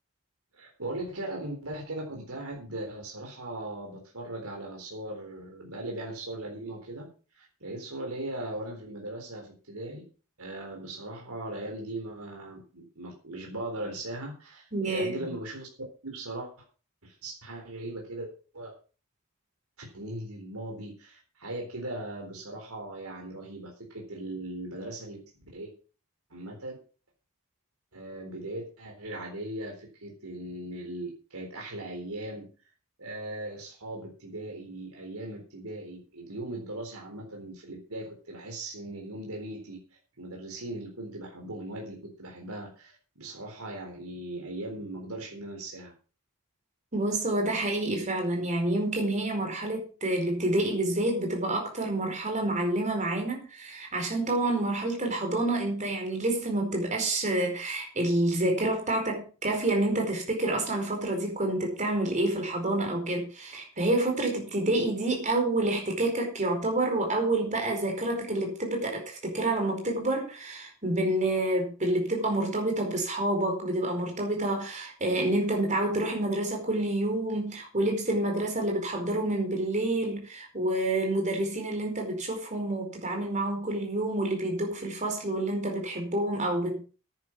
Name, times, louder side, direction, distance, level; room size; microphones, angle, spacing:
voice 1, 0.5-7.1 7.3-10.0 10.4-15.7 16.0-16.5 17.0-18.7 19.8-25.2 25.5-25.7 26.3-26.8 27.9-32.5 33.0-39.8 40.2-45.9, right 1 dB, 75° right, 4.0 m, -39 dB
voice 2, 14.7-15.2 46.9-86.8, right 1 dB, 35° right, 4.7 m, -28 dB
10.5 x 9.9 x 6.2 m
head